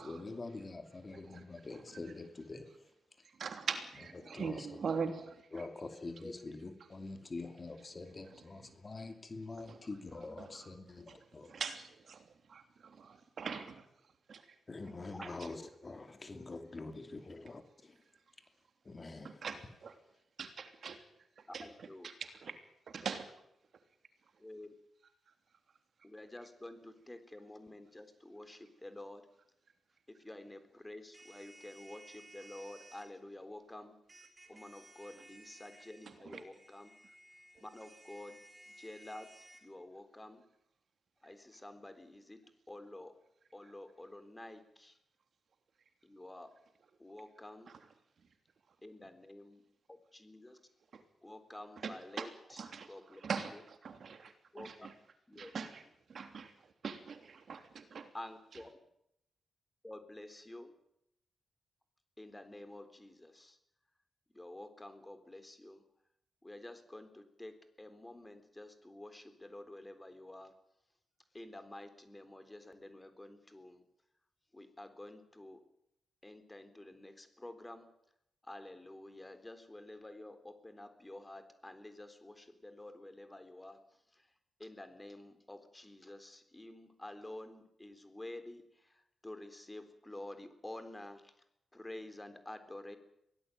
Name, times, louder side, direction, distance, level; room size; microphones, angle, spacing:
voice 1, 0.0-2.9 4.1-4.8 5.5-11.5 14.7-18.0 18.8-19.5, left 3 dB, 30° left, 2.7 m, -45 dB
voice 2, 3.4-5.3 9.6-9.8 10.4-10.5 11.1-11.2 11.5-12.2 12.5-13.8 14.3-14.4 15.2-15.3 19.2-19.9 20.4-21.0 21.4-21.7 22.0-22.6 22.9-23.3 36.2-36.4 50.9-51.0 51.8-52.3 52.6-52.9 53.2-54.9 55.4-55.8 56.1-56.5 56.8-58.1, right 5 dB, 60° right, 3.1 m, -41 dB
voice 3, 15.3-15.7 21.6-22.1 24.4-24.7 26.0-29.3 30.1-33.9 34.5-36.9 37.6-38.4 38.7-39.3 39.6-40.5 41.2-43.2 43.5-45.0 46.0-46.5 47.0-47.7 48.8-49.6 49.9-50.6 51.2-53.2 53.5-53.6 54.5-54.9 55.3-55.5 58.1-58.7 59.8-60.7 62.2-63.6 64.3-65.8 66.4-70.5 71.3-73.8 74.5-75.6 76.2-77.9 78.4-83.8 84.1-84.3 84.6-91.3 91.7-93.0, left 1 dB, 15° left, 3.8 m, -50 dB
sound 1, 31.1-33.1 34.1-39.6, right 1 dB, 15° right, 4.8 m, -58 dB
23.5 x 17.5 x 9.3 m
cardioid pair, 100°, 0 cm